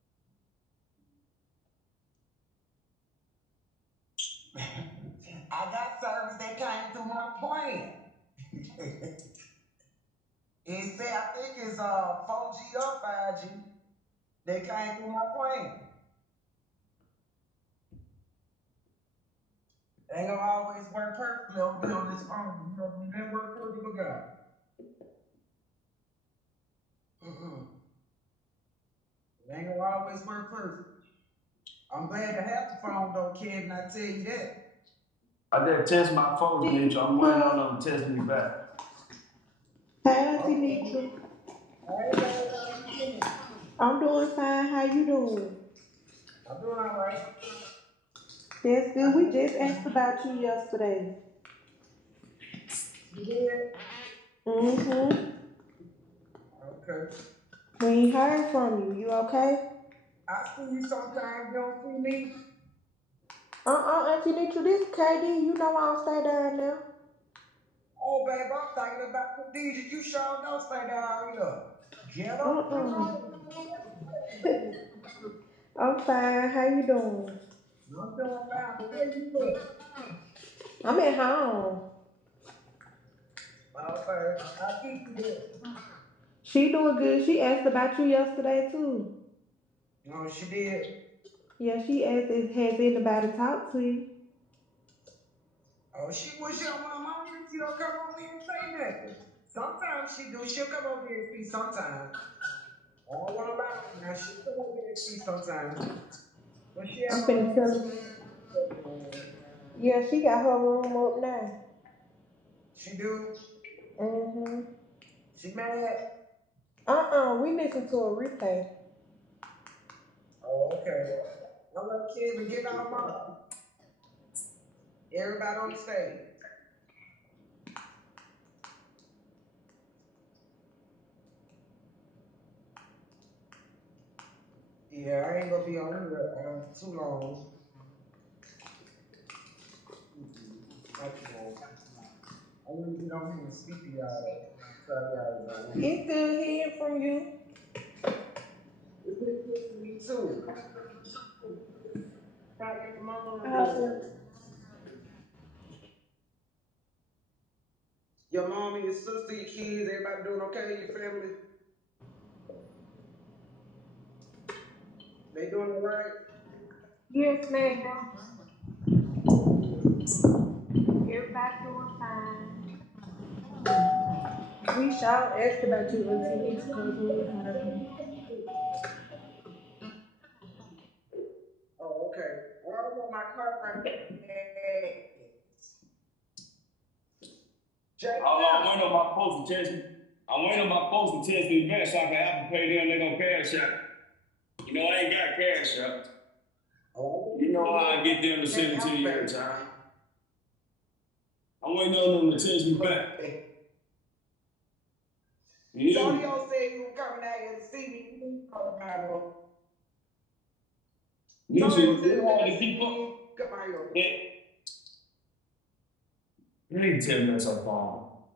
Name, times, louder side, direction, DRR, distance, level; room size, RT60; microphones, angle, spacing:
voice 1, 4.5-8.0 8.4-8.9 9.4-9.5 10.7-13.6 14.5-15.7 20.1-24.2 27.2-27.6 29.4-30.7 31.9-34.5 40.4-40.9 41.8-43.2 46.5-47.2 49.0-49.9 53.1-53.6 56.5-57.1 60.3-62.3 68.0-71.6 72.0-73.8 74.1-74.7 77.9-79.6 83.7-85.5 90.0-90.9 95.9-99.2 99.5-102.1 103.1-105.8 106.7-108.0 108.5-109.3 112.7-113.3 115.4-116.0 120.4-121.1 121.7-123.3 125.1-126.2 134.9-137.4 140.1-140.6 141.0-141.5 142.6-144.4 144.9-145.8 149.0-150.4 152.6-154.1 158.3-161.3 165.3-166.1 169.2-169.8 175.4-178.4 181.8-183.9 184.2-184.9 185.6-185.7 188.0-188.7 196.9-198.1 198.5-199.6 202.3-202.5 202.8-202.9 203.2-203.3 205.9-209.2 211.6-213.1 213.4-213.9, right 1 dB, 10° right, -1 dB, 1.0 m, -35 dB
voice 2, 35.5-38.5 52.7-52.8 105.0-105.1 107.1-107.2 121.1-121.2 122.7-123.1 145.7-145.8 150.8-150.9 151.4-151.5 154.9-155.0 166.5-166.7 181.1-181.2 188.2-189.8 190.3-193.7 194.7-195.9 197.3-199.6 201.6-203.0 205.7-206.2 211.5-212.9 213.9-214.1 216.7-218.0, left 2 dB, 55° left, 1 dB, 1.0 m, -26 dB
voice 3, 37.2-37.6 40.0-41.1 42.1-45.5 46.1-46.2 47.4-47.7 48.6-51.1 52.4-52.8 53.9-54.1 54.5-55.2 57.8-59.6 63.7-66.8 72.4-73.1 73.5-73.7 74.4-74.5 75.0-75.3 75.8-77.3 80.0-81.8 84.4-84.5 85.7-86.0 86.4-89.1 91.6-94.0 102.1-102.7 104.2-104.3 105.8-106.0 107.1-108.6 109.1-111.5 114.0-114.6 116.9-118.6 138.6-138.7 139.6-140.0 140.9-141.0 142.0-142.4 144.1-144.2 144.6-144.7 145.5-147.3 148.0-148.2 150.8-151.2 153.4-153.9 154.7-154.9 155.7-155.8 164.5-164.6 167.1-168.4 168.8-172.8 173.1-177.8 178.5-180.0 180.6-180.7, left 1 dB, 10° left, 1 dB, 0.3 m, -28 dB
4.3 x 2.7 x 4.1 m, 0.79 s
cardioid pair, 110°, 17 cm